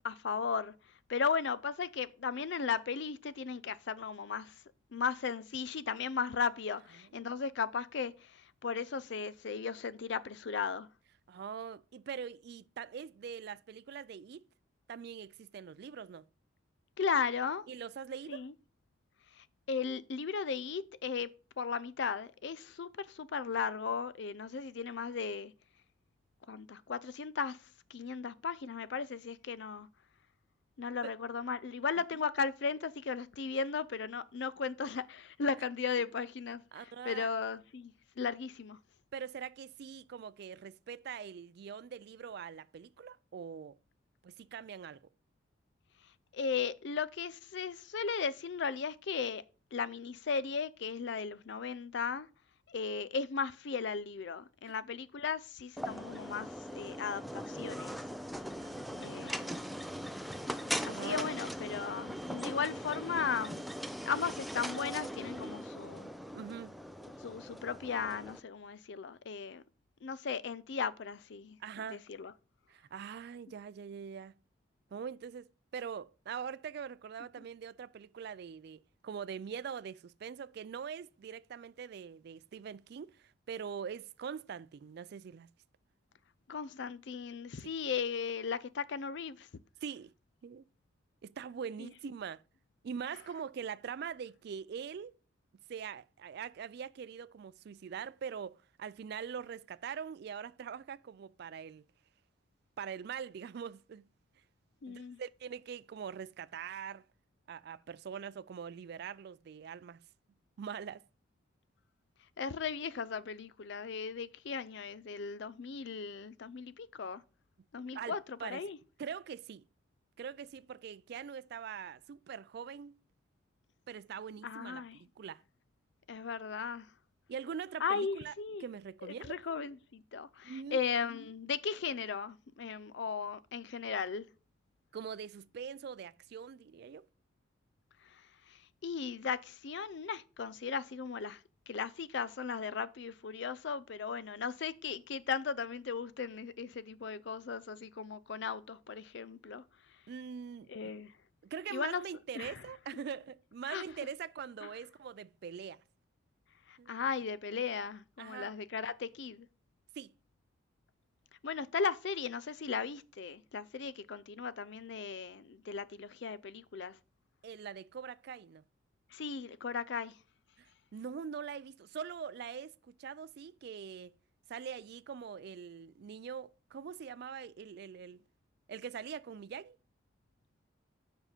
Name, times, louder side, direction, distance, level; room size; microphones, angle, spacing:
voice 1, 0.0-0.7 1.1-4.5 4.9-10.9 17.0-17.7 18.3-18.5 19.4-21.3 21.6-25.5 26.5-27.6 27.9-29.9 30.8-38.8 46.3-49.4 49.7-52.3 52.7-58.0 59.0-59.4 60.8-63.6 64.0-66.1 67.2-69.6 70.0-71.6 71.9-72.3 86.5-89.5 91.8-91.9 104.8-105.2 112.4-117.2 117.7-118.2 118.5-118.8 124.4-125.0 126.1-126.9 127.8-128.6 129.0-134.3 138.8-141.4 141.7-149.6 150.7-151.1 151.7-152.0 152.4-152.5 153.7-153.8 156.7-159.5 161.4-167.0 169.1-170.1, left 6 dB, 65° left, 0.5 m, -36 dB
voice 2, 11.3-14.5 14.9-16.3 17.7-18.5 31.0-31.1 32.1-32.2 36.7-37.3 39.1-43.8 44.2-45.1 54.6-54.8 58.6-59.6 60.8-61.4 62.0-62.2 66.3-66.8 71.6-72.0 72.7-74.3 74.9-85.5 89.8-90.1 90.4-90.7 91.2-92.4 92.8-95.2 95.7-101.9 102.8-104.1 104.9-107.1 107.5-110.0 110.6-111.1 117.9-118.7 119.0-119.6 120.2-123.0 123.9-125.4 127.3-128.3 128.6-129.4 130.4-130.8 134.9-137.1 150.1-150.7 151.4-155.8 156.8-156.9 158.2-158.5 159.9-160.1 167.4-168.6 170.6-174.1 174.5-178.2 178.7-179.8, right 7 dB, 60° right, 0.3 m, -43 dB
sound 1, 55.8-68.4, equal, ahead, 0.5 m, -40 dB
7.3 x 5.6 x 5.0 m
head